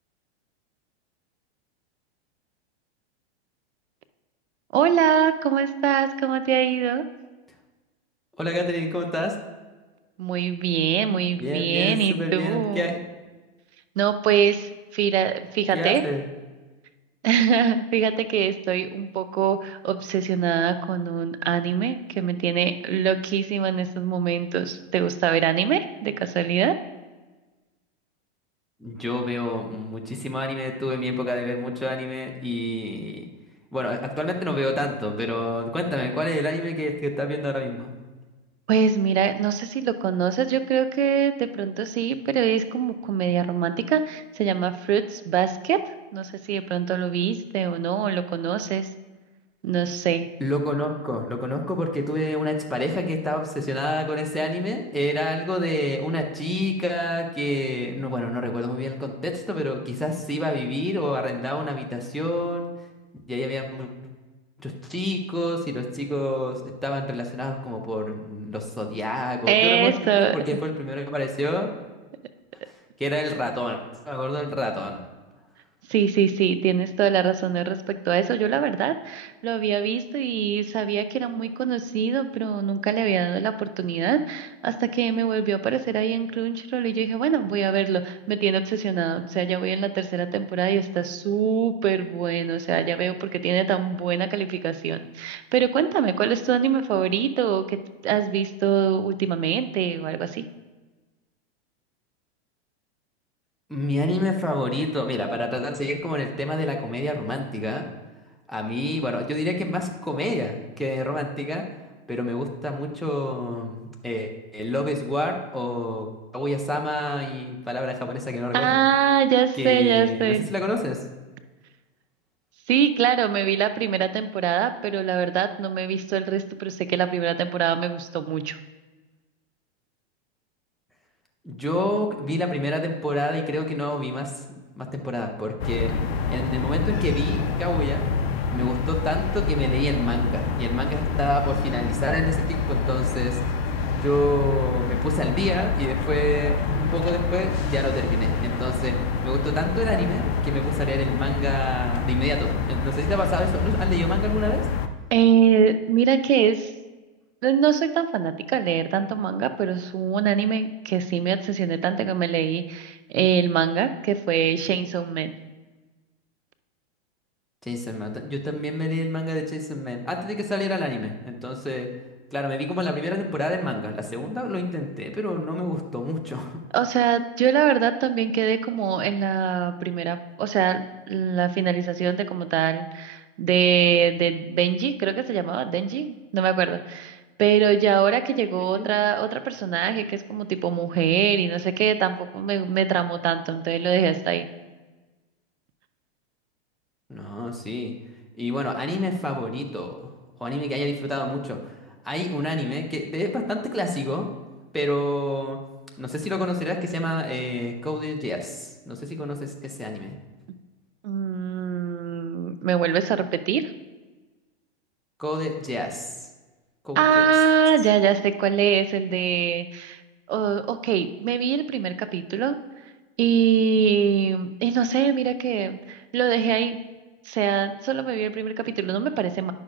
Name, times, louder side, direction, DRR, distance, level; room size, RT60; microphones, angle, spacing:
voice 1, 4.7-7.0 10.2-12.9 14.0-16.0 17.2-26.7 38.7-45.8 46.1-48.9 49.6-50.3 69.5-70.4 75.9-97.8 98.0-100.4 118.5-120.5 122.7-128.6 155.1-156.7 157.4-165.4 176.7-194.5 211.0-213.7 217.0-220.0 220.3-222.6 223.2-226.8 227.3-229.5, right 8 dB, 85° right, 12 dB, 0.6 m, -23 dB
voice 2, 8.4-9.4 11.4-13.0 15.7-16.2 28.8-33.3 33.7-37.9 50.4-62.7 63.3-63.9 64.6-71.7 73.0-73.8 74.1-75.0 103.7-107.9 108.5-111.6 112.1-116.1 116.3-118.8 119.6-121.0 131.4-135.9 136.3-138.0 138.5-143.4 143.9-149.0 149.2-154.6 167.7-171.9 172.3-176.6 188.7-188.9 197.1-197.9 198.4-200.0 200.4-201.7 202.0-204.3 204.7-205.6 206.0-210.2 215.2-216.1 216.8-217.0, left 1 dB, ahead, 1 dB, 0.4 m, -28 dB
sound 1, 135.6-154.9, left 5 dB, 65° left, 0.7 m, -25 dB
9.6 x 6.3 x 2.5 m, 1.2 s
hypercardioid pair, 140°, 32 cm